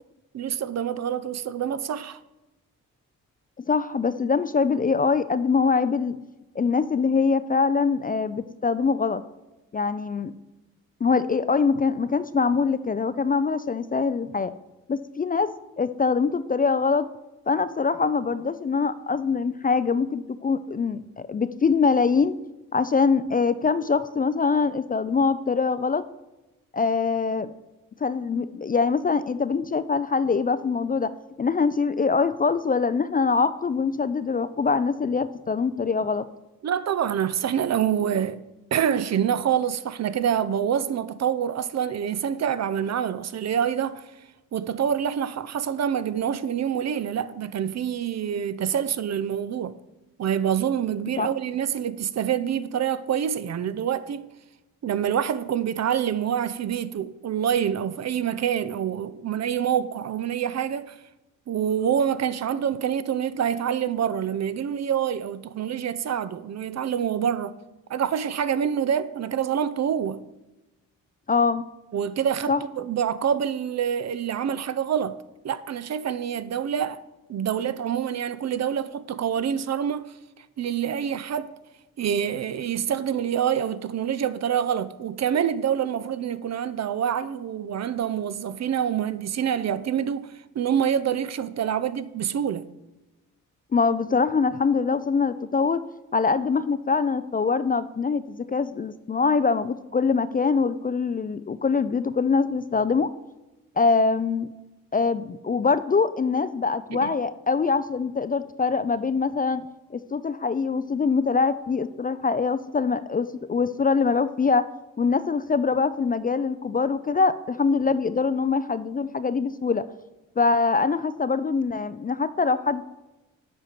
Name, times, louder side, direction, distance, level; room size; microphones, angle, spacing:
voice 1, 0.3-2.2 36.6-38.4 38.7-44.1 44.5-49.8 50.2-54.3 54.8-61.0 61.5-67.6 67.9-70.2 71.9-75.2 75.4-77.0 77.3-80.1 80.6-81.5 82.0-92.7 106.9-107.1, right 8 dB, 50° right, 0.5 m, -26 dB
voice 2, 3.7-6.2 6.6-9.2 9.7-10.3 11.0-14.5 14.9-15.5 15.8-17.1 17.5-22.4 22.7-26.0 26.7-27.5 28.0-31.1 31.4-36.3 51.2-51.3 71.3-71.7 72.5-72.6 93.7-95.8 96.1-103.1 103.8-104.5 104.9-109.6 109.9-114.7 115.0-119.9 120.4-122.8, left 5 dB, 25° left, 0.3 m, -23 dB
7.8 x 4.9 x 4.4 m
supercardioid pair, 50°, 35 cm